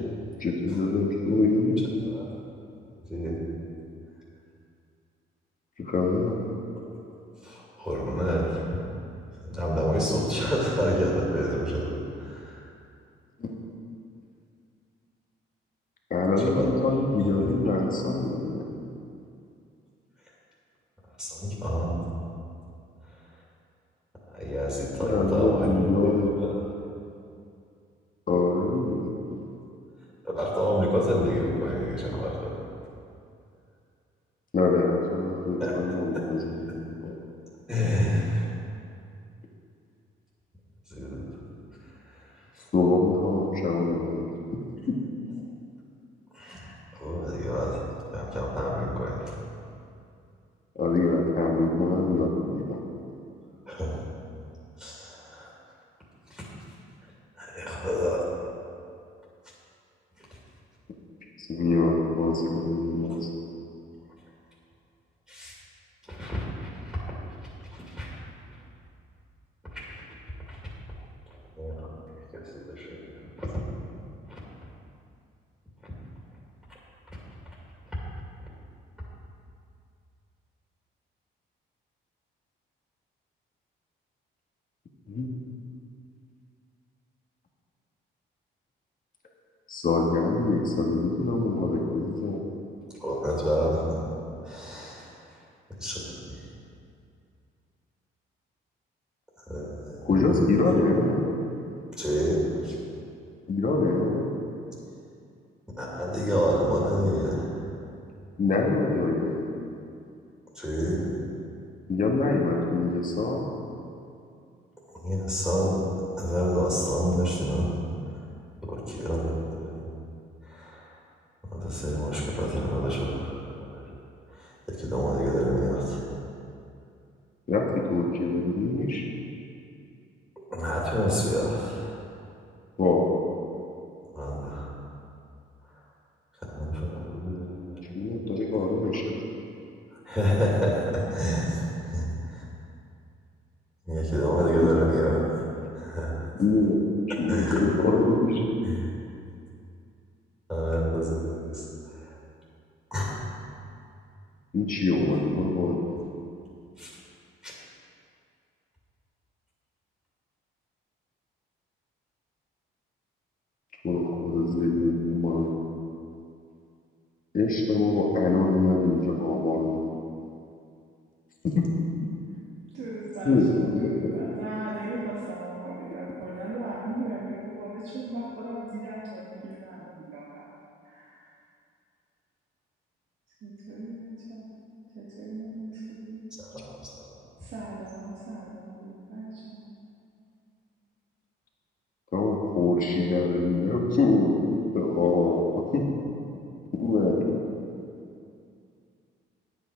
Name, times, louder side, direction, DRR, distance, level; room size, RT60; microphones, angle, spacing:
voice 1, 0.4-1.8 5.8-6.4 13.4-13.6 16.1-18.6 25.0-26.3 28.3-29.1 34.5-37.2 42.7-44.3 44.9-45.0 50.7-52.8 61.4-63.3 85.1-85.3 89.7-92.4 100.0-101.4 103.5-104.4 108.4-109.4 111.9-113.5 127.5-129.0 132.8-133.2 137.9-139.2 146.3-146.8 147.2-148.6 154.5-155.8 163.8-165.5 167.3-169.8 171.4-171.8 173.2-174.1 192.1-195.9 196.7-197.2, left 3 dB, 45° left, 0 dB, 1.7 m, -25 dB
voice 2, 2.0-2.3 3.1-3.4 7.4-8.9 9.4-12.6 16.5-17.3 21.2-22.0 24.3-25.9 26.3-26.6 30.2-32.6 35.6-35.8 36.2-36.3 37.7-38.6 40.9-41.3 42.1-42.3 46.3-47.8 48.1-49.3 53.7-54.0 54.8-55.5 56.3-56.4 57.4-58.3 60.2-60.3 63.1-63.2 65.3-65.5 66.1-67.0 67.7-68.2 69.7-69.9 70.5-70.6 71.5-71.9 72.3-73.5 74.3-74.4 77.9-78.0 93.0-94.1 94.4-95.1 95.8-96.4 99.5-100.6 101.9-102.8 105.7-107.6 110.5-111.1 114.9-115.8 116.2-117.8 118.6-119.9 120.4-120.9 121.5-123.9 124.3-126.0 130.4-132.0 133.5-133.7 134.1-134.7 136.4-137.9 138.8-139.0 139.9-142.5 143.9-146.3 147.3-147.6 148.6-148.9 150.5-151.7 151.9-152.1 152.9-153.2 156.8-156.9 157.4-157.5 186.4-187.2, equal, ahead, -6 dB, 2.5 m, -29 dB
voice 3, 172.7-180.5 180.8-181.3 183.4-184.5 184.9-186.2 187.4-189.7, right 2 dB, 75° right, -6 dB, 1.6 m, -37 dB
9.3 x 8.6 x 5.1 m, 2.4 s
cardioid pair, 90°, 20 cm